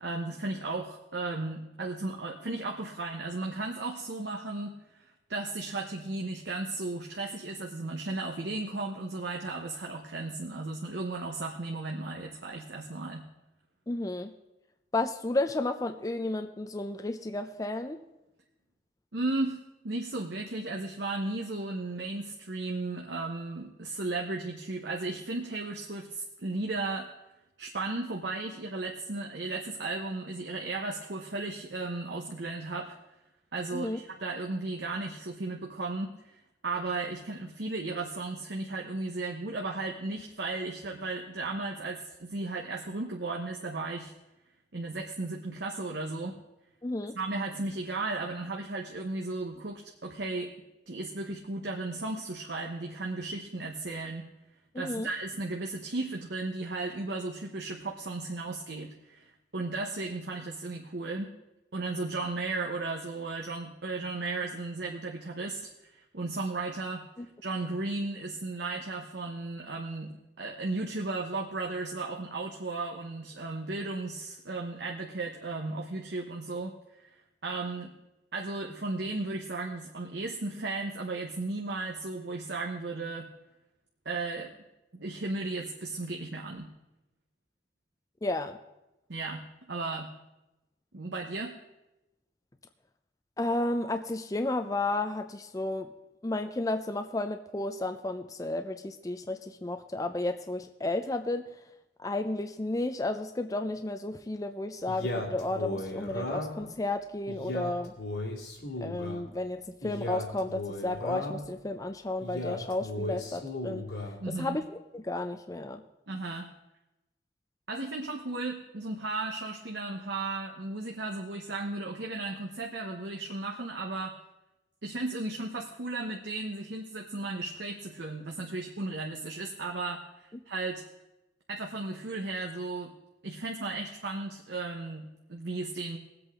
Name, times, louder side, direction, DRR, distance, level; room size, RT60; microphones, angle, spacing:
voice 1, 0.0-13.3 19.1-19.6 19.8-27.1 27.6-32.9 33.5-36.4 36.6-44.1 44.7-46.4 47.1-50.5 50.9-54.3 54.7-61.3 61.7-67.0 67.4-76.7 77.0-77.1 77.4-77.9 78.3-83.3 84.0-84.5 84.9-86.7 89.1-90.1 90.9-91.6 114.2-114.6 116.1-116.5 117.7-124.1 124.8-130.8 131.5-132.9 133.2-136.0, right 2 dB, 70° right, 1 dB, 1.0 m, -35 dB
voice 2, 13.9-14.3 14.9-18.0 33.7-34.0 46.8-47.1 54.7-55.1 67.2-67.3 88.2-88.6 93.4-95.9 96.2-101.5 102.0-107.9 108.8-114.6 114.9-115.8, left 2 dB, 20° left, 7 dB, 0.4 m, -32 dB
Male speech man speaking, 104.9-106.7 107.3-109.2 109.8-111.5 112.2-114.2, left 2 dB, 75° left, 2.3 m, -36 dB
20.0 x 8.2 x 3.7 m, 0.96 s
head